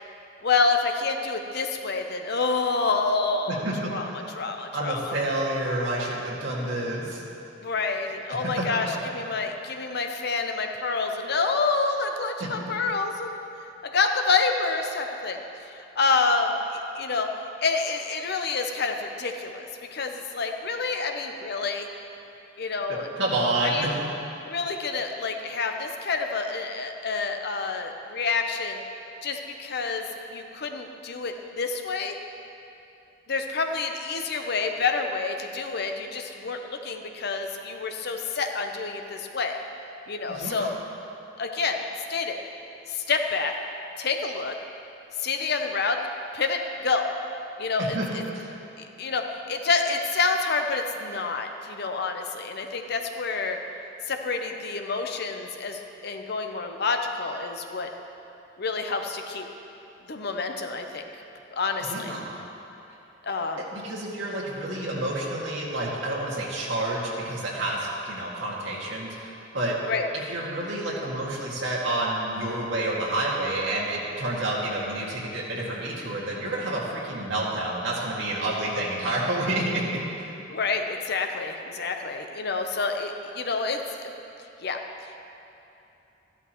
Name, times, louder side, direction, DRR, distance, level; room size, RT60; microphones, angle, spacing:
voice 1, 0.4-3.6 3.9-4.1 4.3-5.1 7.6-13.4 13.8-15.4 15.7-17.3 17.6-21.9 22.6-23.1 23.6-23.9 24.5-28.8 29.2-32.2 33.3-39.6 40.1-40.7 41.4-41.8 42.1-42.4 42.9-43.5 44.0-44.5 45.2-46.0 46.3-47.1 47.6-48.2 48.8-53.6 54.1-57.9 58.6-59.4 60.1-61.1 61.5-62.1 63.2-63.7 69.9-70.1 80.5-84.1 84.6-84.8, left 4 dB, 55° left, 4 dB, 0.8 m, -28 dB
voice 2, 3.5-4.3 4.7-7.2 8.6-9.0 12.4-12.5 23.2-24.0 40.3-40.8 47.8-48.1 48.3-48.5 61.8-62.4 63.6-69.8 70.1-80.0, right 1 dB, 75° right, -5 dB, 2.2 m, -29 dB
14.0 x 11.5 x 3.1 m, 2.9 s
head